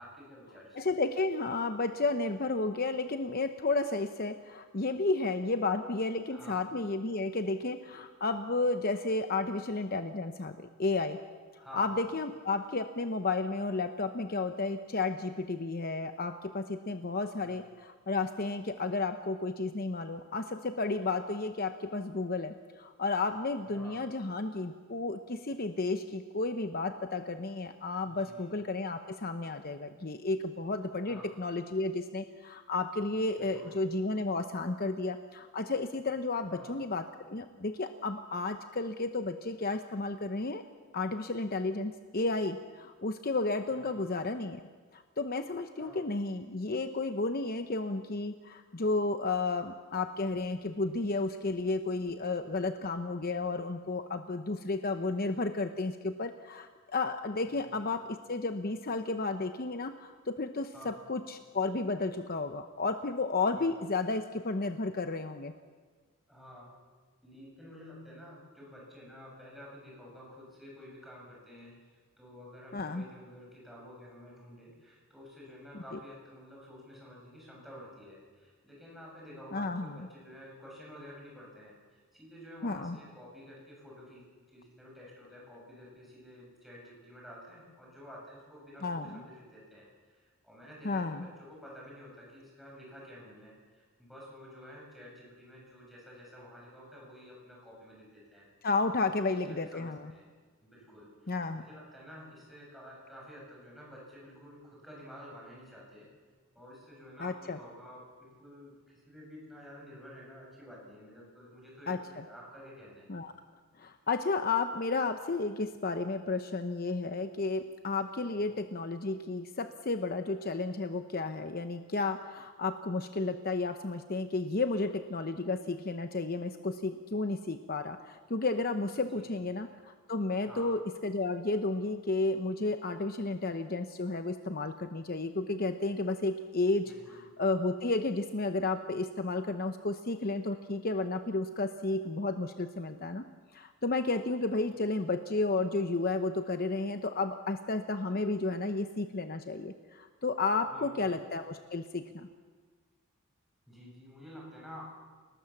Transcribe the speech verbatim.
आपके क्या विचार इस अच्छा पे? देखिए हाँ, बच्चा निर्भर हो गया लेकिन मैं थोड़ा-सा इससे ये भी है, ये बात भी है लेकिन हाँ, साथ में हाँ। ये भी है कि देखें अब जैसे आर्टिफ़िशियल इंटेलिजेंस आ गई, एआई। हाँ, आप हाँ। देखिए हम आपके अपने मोबाइल में और लैपटॉप में क्या होता है चैट जीपीटी भी है, आपके पास इतने बहुत सारे रास्ते हैं कि अगर आपको कोई चीज़ नहीं मालूम आज सबसे बड़ी बात तो ये है कि आपके पास गूगल है और आपने दुनिया हाँ। जहान की पू किसी भी देश की कोई भी बात पता करनी है, आप बस गूगल जी। करें आपके सामने आ जाएगा। ये एक बहुत बड़ी हाँ, हाँ। टेक्नोलॉजी है जिसने आपके लिए अ, जो बिल्कुल। जीवन है वो आसान कर दिया। अच्छा इसी तरह जो आप बच्चों की हाँ। बात कर रही हैं, देखिए अब आजकल के तो बच्चे क्या इस्तेमाल कर रहे हैं आर्टिफ़िशियल इंटेलिजेंस, एआई उसके बगैर तो उनका गुज़ारा नहीं है। तो मैं समझती हूँ कि नहीं, ये कोई वो नहीं है कि उनकी जो अ, आप कह रहे हैं कि बुद्धि है उसके लिए कोई अ, गलत काम हो गया और उनको अब दूसरे का वो निर्भर करते हैं इसके ऊपर। अ, देखिए अब आप इससे जब बीस साल के बाद देखेंगे ना, तो फिर तो सब हाँ। कुछ और भी बदल चुका होगा और फिर वो और भी ज़्यादा इसके ऊपर निर्भर कर रहे होंगे। हाँ, लेकिन मुझे लगता है ना, जो बच्चे ना पहले आपने देखा होगा खुद से कोई भी काम करते हैं, तो अगर हम हाँ, इधर-उधर किताबों वगैरह में ढूँढे, तो उससे जो है ना जी। काफ़ी हद तक मतलब सोचने-समझने की क्षमता बढ़ती है। लेकिन आपने देखा होगा हाँ, आजकल हाँ, बच्चे जो है क्वेश्चन वगैरह भी नहीं पढ़ते हैं, सीधे जो है वहाँ हाँ, से कॉपी करके फ़ोटो खींच के जितने भी टेस्ट होता है कॉपी करके सीधे चैट जीपीटी में डालते हैं और जो आता है उसको बिना हाँ, सोचे-समझे लिख देते हैं। और मैंने देखा है कि हाँ, बच्चों को पता भी नहीं होता कि इसका लिखा क्या है उन्होंने। बस वो जो है चैट जीपीटी में जो जैसा-जैसा वहाँ लिखा होता है वही अपना कॉपी में लिख देते हैं हाँ, उठा के और वही लिख उसे देते हैं, समझते हाँ। हैं। बिल्कुल, तो हाँ, मुझे लगता है ना इससे का काफ़ी हद तक जो है ना बच्चे बिल्कुल खुद का दिमाग लगाना ही नहीं चाहते और इससे जो है ना आपने अच्छा, देखा होगा बिल्कुल किसी पे भी इतना ज़्यादा निर्भर रहना अच्छी बात नहीं है। मेरा तो मुझे तो ये लगता अच्छा, है। आपका क्या कहना है? हाँ। अच्छा आप मेरा आपसे एक इस बारे में प्रश्न ये है कि आपके लिए टेक्नोलॉजी की सबसे बड़ा जो चैलेंज है वो क्या है? यानी क्या आपको मुश्किल लगता है या आप समझते हैं कि ये मुझे टेक्नोलॉजी का सीख लेना चाहिए, मैं इसको सीख क्यों नहीं सीख पा रहा? क्योंकि अगर आप मुझसे जी। पूछेंगे ना, तो मैं तो हाँ। इसका जवाब ये दूँगी कि मुझे आर्टिफ़िशियल इंटेलिजेंस जो है वो इस्तेमाल करनी चाहिए क्योंकि कहते हैं कि बस एक ऐज बिल्कुल। अ, होती है कि जिसमें अगर आप इस्तेमाल करना उसको सीख लें तो ठीक है, वरना फिर उसका सीख बहुत मुश्किल से मिलता है ना? तो मैं कहती हूँ कि भई चलें बच्चे और जो युवा है वो तो कर ही रहे हैं, तो अब आहिस्ता-आहिस्ता हमें भी जो है ना ये सीख लेना चाहिए। तो आपको क्या बिल्कुल। लगता है मुश्किल सीखना? जी, जी, मुझे लगता है ना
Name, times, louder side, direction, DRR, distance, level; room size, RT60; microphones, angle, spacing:
voice 1, 0.0-0.8 6.3-6.6 11.6-11.9 17.4-17.6 23.7-24.0 28.1-28.5 31.1-31.3 33.4-33.8 36.5-36.8 43.7-44.1 45.8-46.1 57.5-57.8 60.7-61.0 63.6-63.7 66.3-66.8 67.2-71.7 72.2-98.5 99.1-100.3 100.6-106.1 106.5-113.1 118.4-118.5 129.1-129.5 130.4-130.7 136.8-137.2 144.7-144.8 150.7-151.2 153.7-154.8, equal, ahead, -4 dB, 7.2 m, -51 dB
voice 2, 0.8-11.2 11.5-40.6 40.9-44.6 44.9-65.5 72.7-73.0 79.5-80.1 82.6-83.0 88.8-89.2 90.8-91.3 98.6-100.0 101.3-101.6 107.2-107.6 111.9-112.2 113.1-113.3 113.8-136.9 137.4-143.3 143.5-152.3, left 3 dB, 45° left, 8 dB, 0.8 m, -32 dB
29.0 x 19.0 x 7.3 m, 1.5 s
head